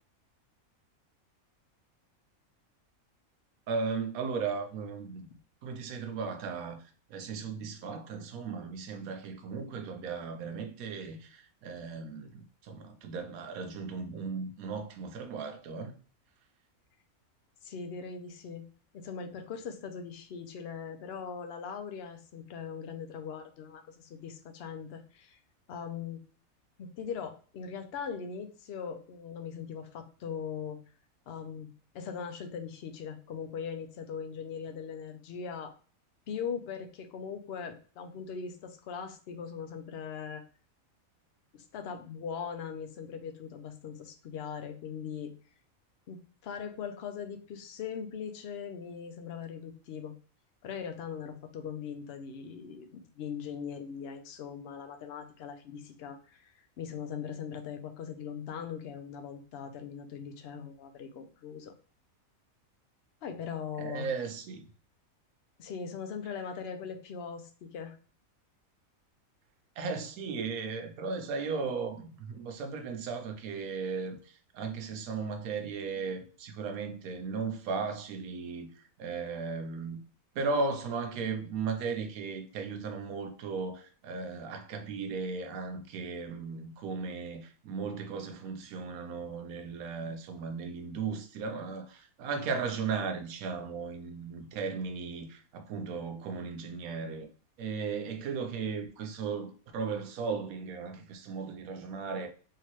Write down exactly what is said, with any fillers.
Ehm, allora, ehm, come ti sei trovata? Eh, sei soddisfatta? Insomma, mi sembra che comunque tu abbia veramente, ehm, insomma, tu abbia raggiunto un, un- un ottimo traguardo, eh? Sì, direi di sì. Insomma, il percorso è stato difficile, però la laurea è sempre un grande traguardo, è una cosa soddisfacente. Um, Ti dirò, in realtà all'inizio non mi sentivo affatto... um, è stata una scelta difficile. Comunque io ho iniziato ingegneria dell'energia più perché comunque da un punto di vista scolastico sono sempre stata buona, mi è sempre piaciuto abbastanza studiare, quindi fare qualcosa di più semplice mi sembrava riduttivo. Però in realtà non ero affatto convinta di, di ingegneria, insomma, la matematica, la fisica mi sono sempre sembrate qualcosa di lontano che una volta terminato il liceo avrei concluso. Poi però, Eh sì. sì, sono sempre le materie quelle più ostiche. Eh sì, eh, però sai, io ho sempre pensato che anche se sono materie sicuramente non facili, ehm, però sono anche materie che ti aiutano molto eh, a capire anche mh, come molte cose funzionano nel, insomma, nell'industria, ma anche a ragionare, diciamo, in in termini appunto come un ingegnere. E, e credo che questo problem solving, anche questo modo di ragionare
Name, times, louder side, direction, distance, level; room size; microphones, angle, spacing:
voice 1, 3.7-5.3 5.6-15.9 63.8-64.7 69.8-80.0 80.3-97.3 97.6-102.3, right 5 dB, 85° right, 1.1 m, -36 dB
voice 2, 17.6-25.4 25.7-26.2 26.8-30.8 31.3-31.7 31.9-35.7 36.3-40.4 41.5-45.3 46.1-50.1 50.6-61.7 63.2-64.1 65.6-68.0, left 6 dB, 60° left, 0.7 m, -40 dB
3.3 x 2.8 x 3.0 m
omnidirectional pair, 1.5 m